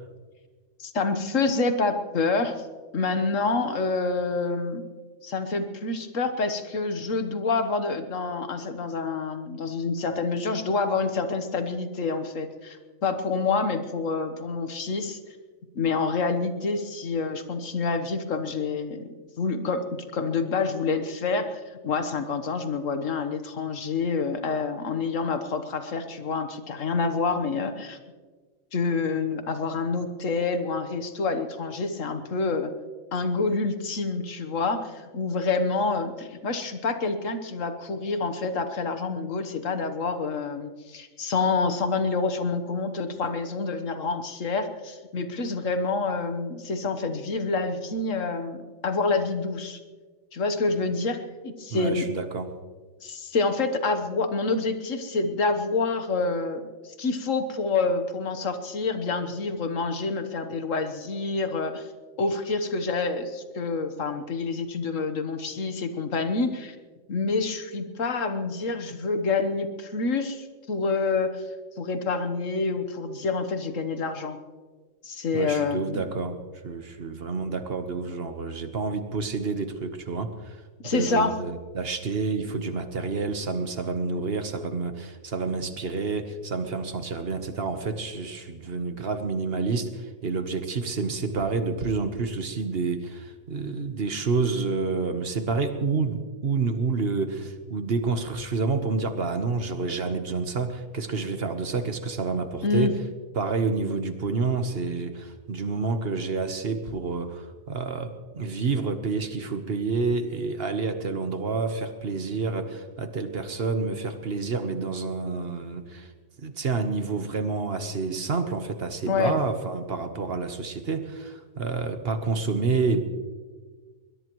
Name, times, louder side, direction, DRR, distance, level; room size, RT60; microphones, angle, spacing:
voice 1, 0.8-2.6 2.9-4.8 5.2-15.2 15.7-28.0 28.7-32.7 33.1-49.8 50.3-52.1 53.0-61.9 62.2-66.8 67.1-71.4 71.8-74.4 75.0-76.0 80.8-81.3 102.6-102.9 119.1-119.4, left 4 dB, 75° left, 8 dB, 1.5 m, -27 dB
voice 2, 51.7-52.6 75.3-102.9 103.4-116.1 116.4-123.0, right 4 dB, 50° right, 8 dB, 1.3 m, -29 dB
21.5 x 21.0 x 3.1 m, 1.4 s
omnidirectional pair, 1.3 m